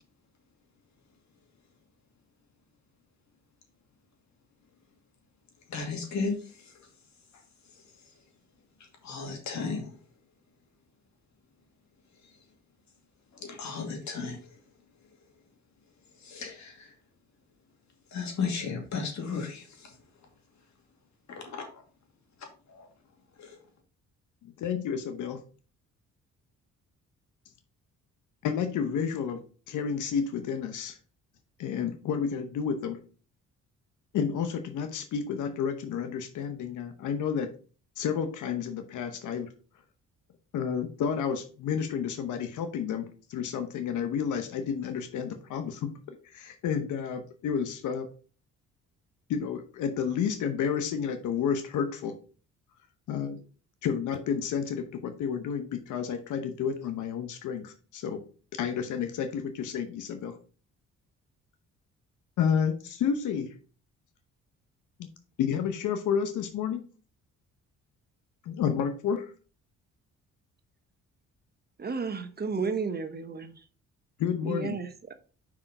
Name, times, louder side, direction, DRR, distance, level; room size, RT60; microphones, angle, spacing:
voice 1, 5.7-6.4 6.6-6.7 9.0-9.9 13.4-14.4 16.2-16.9 18.1-19.9 21.3-21.6 22.7-22.9 23.4-23.6, left 5 dB, 65° left, 3 dB, 2.4 m, -34 dB
voice 2, 24.4-25.4 28.4-31.0 31.6-33.0 34.1-37.5 38.0-39.5 40.5-48.1 49.3-52.1 53.1-53.4 53.8-58.2 58.5-60.4 62.4-63.5 65.0-65.1 65.4-66.8 68.4-69.3 74.2-74.8, left 7 dB, 80° left, 8 dB, 1.0 m, -30 dB
voice 3, 71.8-73.6 74.4-75.1, right 5 dB, 30° right, 9 dB, 1.0 m, -33 dB
5.7 x 4.8 x 4.9 m, 0.39 s
cardioid pair, 90°, 30 cm